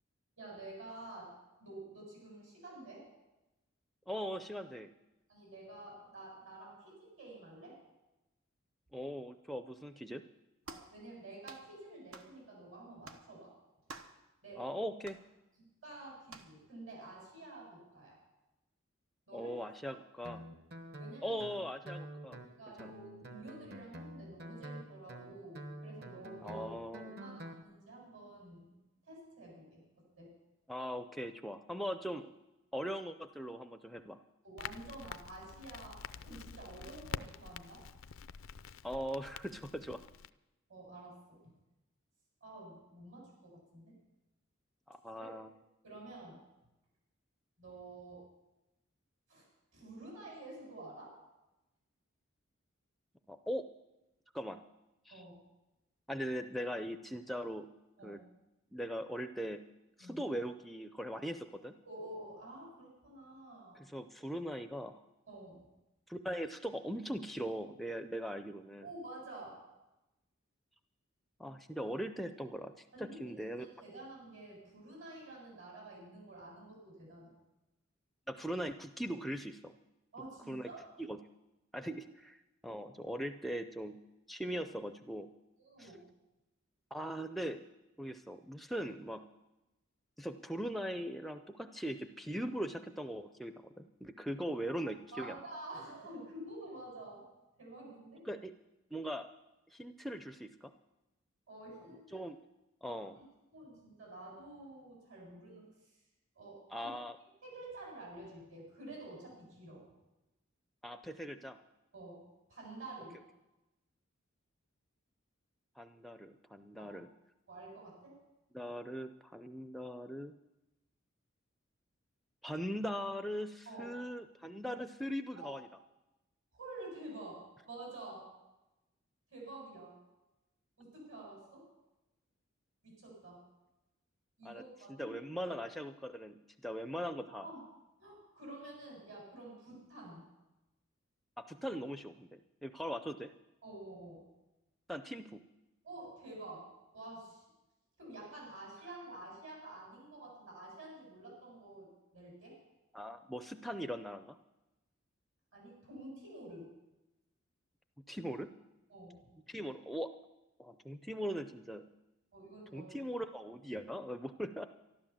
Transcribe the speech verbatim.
야, 내가, 너, 너 지금 시간 돼? 어, 시간 돼. 아니, 내가, 나, 나랑 퀴즈 게임 할래? 어, 좋아. 무슨 퀴즈? 왜냐면 내가 퀴즈를 낼 테니까 너가 한번 맞춰봐. 아, 내 어, 오케이. 국가 퀴즈. 근데 아시아 국가야. 너 할 어, 수 아시아 있어? 국가. 어, 왜냐면 어, 아시아 국가. 내가 괜찮아. 이거 동료들이랑 하는데 너무 재밌더라고. 그래서 너가 어, 얼마나 아는지 한번 테스트 해보게. 어때? 아, 오케이. 좋아. 한번 좀 어려운 것들로 한번 좀 해봐. 어, 완전 아- 아시아, 그 진짜 어려운 거부터 한다? 어, 좋아, 좋아. 어, 알았어. 아, 못 맞출 것 같은데? 그래. 아, 그러면 너 브루나이의 수도 알아? 어, 어? 잠깐만. 어, 아니, 내- 내가 이 진짜로 그 어, 내가 어릴 때 수도 응. 외우기 그걸 많이 했었거든? 어, 어, 어, 아, 그렇구나. 그래서 브루나이가, 어, 브루나이의 수도가 엄청 길어. 내, 내가 알기로는. 오, 맞아. 아, 진짜 어릴 때 했던 거라. 아니, 진짜 근데 긴데. 은근 대단한 게 브루나이라는 나라가 있는 걸 아는 것도 대단해. 나 브루나이 국기도 그릴 수 있어. 아, 브루나이 진짜? 국기거든. 아니, 어, 좀 어릴 때 좀 취미였어가지고. 오, 아, 근데 모르겠어. 무슨 막, 그래서 브루나이랑 똑같이 이렇게 비읍으로 시작했던 거 기억이 나거든. 근데 그거 외로는 기억이 안 나. 맞아. 그거도 맞아. 대박인데? 그러니까 이- 뭔가 힌트를 줄 수 있을까? 어, 힌트? 좀, 어, 이건 진짜 나도 잘 모르는, 어, 그냥 아, 세 글자를 알려줄게. 그래도 어차피 길어. 앞에 세 글자. 어, 반다르. 오케이, 오케이. 반다르, 어, 반다르. 뭐 알 것 같아? 반다르, 반다르. 어, 반다르스, 반다르스 리브 가완이다. 헐, 대박. 맞아. 대박이야. 어떻게 알았어? 미쳤다. 아, 나 이거 진짜 완전, 웬만한 아시아 국가들은 진짜 웬만한 거 다. 어, 그러면은, 야, 그럼 부탄. 아, 부탄은 너무 쉬워, 근데. 이거 바로 맞춰도 돼? 어, 부탄 팀푸. 어, 대박. 와, 씨. 그럼 약간 아시아인데 아시아가 아닌 것 같은데 아시아인지 몰랐던 거 낼게. 아, 뭐 스탄 이런 나라인가? 아니, 동티모르. 동티모르? 어, 동티모르? 와, 와, 동티모르는 진짜. 어, 이건, 어, 동티모르가 어디야? 나 몰라.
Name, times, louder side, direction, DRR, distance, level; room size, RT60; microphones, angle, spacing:
voice 1, 0.4-1.3 1.6-3.1 5.3-7.8 10.7-13.5 14.4-14.6 15.8-18.2 19.3-19.5 20.7-21.5 22.6-26.7 27.0-28.7 29.1-30.3 34.4-37.8 40.7-41.4 42.4-43.9 45.8-46.4 47.6-48.2 49.3-49.4 49.7-51.1 55.1-55.4 58.0-58.2 60.0-60.2 61.8-63.8 65.3-65.6 68.8-69.6 72.9-73.2 73.6-77.3 80.1-80.9 81.7-81.9 84.5-84.6 85.6-86.0 94.7-97.2 97.6-98.2 101.5-102.2 102.8-103.2 103.5-105.6 106.3-106.9 107.4-109.8 111.9-113.2 116.8-116.9 117.5-118.2 123.7-123.9 125.4-125.5 126.5-128.2 129.3-129.9 130.8-131.6 132.8-133.4 134.4-135.6 137.3-137.6 138.0-140.2 143.6-144.3 145.8-146.6 146.9-147.4 148.0-151.9 152.1-152.6 155.5-156.7 158.9-159.2 162.3-162.9, right 2 dB, 70° right, -2 dB, 7.7 m, -49 dB
voice 2, 4.1-4.9 8.9-10.2 14.5-15.2 19.3-20.4 21.2-22.4 22.8-22.9 26.4-27.1 30.7-32.3 32.7-34.2 38.8-40.0 44.9-45.5 53.3-53.7 54.3-54.6 55.1-55.2 56.1-57.7 58.0-58.2 58.7-59.6 60.0-61.8 63.8-65.0 66.1-68.9 71.4-73.7 78.3-79.7 80.5-80.7 81.0-81.2 81.7-84.0 84.3-85.3 85.8-85.9 86.9-87.6 88.0-89.2 90.2-95.4 98.2-98.5 98.9-99.3 99.7-100.7 101.9-102.4 102.8-103.2 106.7-107.2 110.8-111.6 115.8-117.1 118.5-120.3 122.4-125.6 134.4-137.5 141.4-143.3 144.9-145.4 152.9-154.4 158.1-158.5 159.5-160.1 160.6-161.8 162.7-164.7, equal, ahead, 9 dB, 0.5 m, -40 dB
sound 1, 10.6-10.9 11.4-11.7 12.1-12.3 13.0-13.3 13.9-14.2 15.0-15.2 16.3-16.5, right 3 dB, 90° right, 1.2 m, -50 dB
Guitar, 20.2-27.6, equal, 50° right, 1.2 m, -48 dB
Crackle, 34.6-40.3, left 6 dB, 70° left, 0.4 m, -47 dB
13.0 x 12.0 x 7.3 m, 0.98 s
head